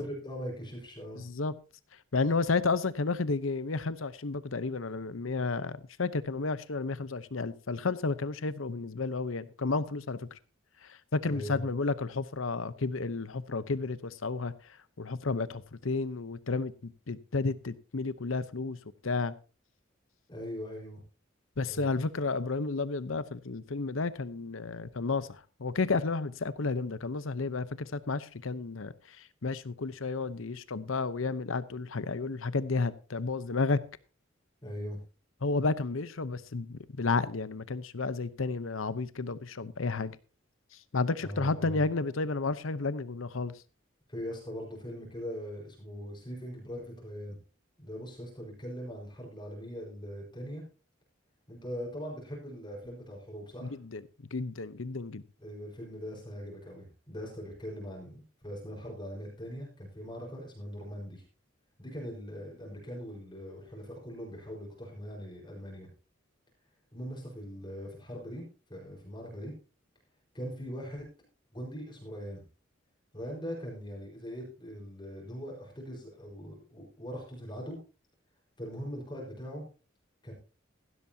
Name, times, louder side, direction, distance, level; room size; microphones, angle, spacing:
voice 1, 0.0-1.2 11.2-11.6 20.3-21.0 21.7-21.8 34.6-35.0 41.2-41.9 44.1-47.4 47.8-50.6 51.5-53.8 55.4-61.2 61.8-65.9 66.9-68.4 68.7-69.5 70.3-71.1 71.5-72.4 73.1-77.8 78.6-79.6 80.2-80.3, equal, 25° left, 4.7 m, -41 dB
voice 2, 1.2-1.5 2.1-10.3 10.8-14.5 15.0-18.8 19.0-19.3 21.6-33.8 35.4-40.1 40.9-43.5 53.6-54.0 54.3-55.2, left 3 dB, 85° left, 0.8 m, -32 dB
15.5 x 12.5 x 2.8 m
head